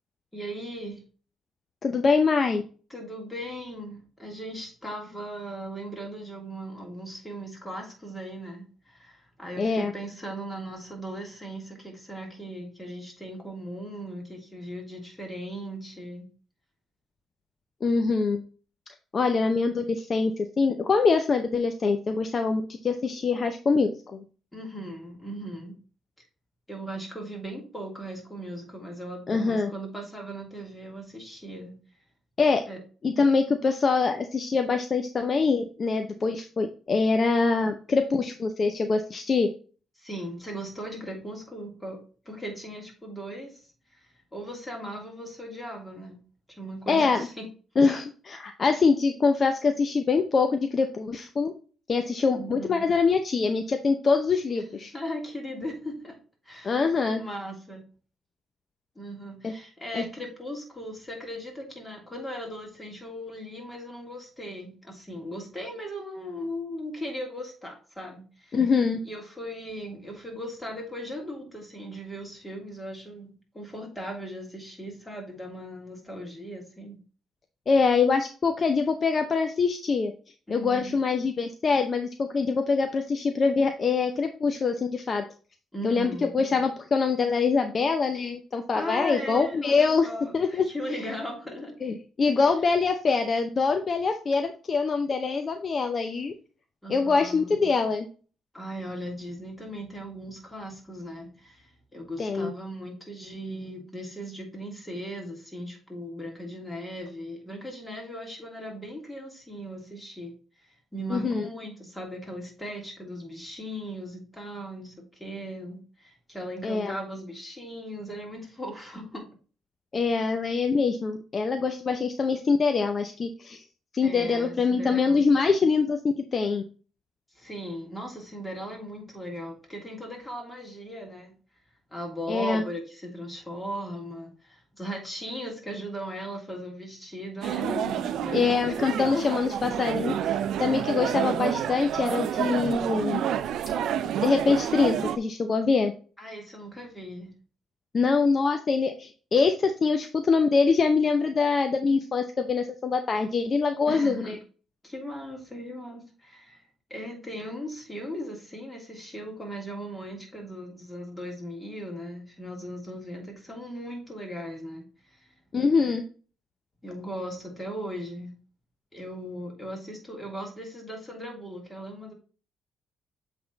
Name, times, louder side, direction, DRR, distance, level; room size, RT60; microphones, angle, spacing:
voice 1, 0.3-1.0 2.9-16.3 24.5-25.7 26.7-31.8 32.7-32.8 40.0-42.0 42.2-46.2 46.5-47.5 52.3-52.9 54.6-56.2 56.4-56.8 57.2-57.8 58.9-68.6 69.0-77.0 80.5-81.0 85.7-86.4 88.7-91.7 96.8-97.6 98.5-110.3 110.9-119.3 124.0-125.2 127.3-131.3 131.9-138.8 139.1-139.3 146.2-147.3 153.9-154.3 154.8-156.6 156.9-164.9 166.8-168.3 168.9-172.1, equal, 10° left, 0 dB, 2.9 m, -38 dB
voice 2, 1.8-2.6 9.6-9.9 17.8-18.4 19.1-24.2 29.3-29.7 32.4-32.6 33.0-39.5 46.9-47.3 47.8-51.5 51.9-54.9 56.6-57.2 59.4-59.5 59.9-60.0 68.5-69.0 77.7-80.1 80.5-85.2 85.8-90.1 90.3-90.7 91.8-96.3 96.9-98.1 102.2-102.5 111.1-111.5 116.6-116.9 119.9-123.6 123.9-126.6 132.3-132.6 138.3-143.2 144.2-145.9 147.9-154.4 165.5-166.0, left 4 dB, 40° left, 6 dB, 0.7 m, -24 dB
sound 1, 137.4-145.2, right 9 dB, 75° right, 0.5 m, -29 dB
7.9 x 3.7 x 4.0 m, 0.37 s
cardioid pair, 90°, 0 cm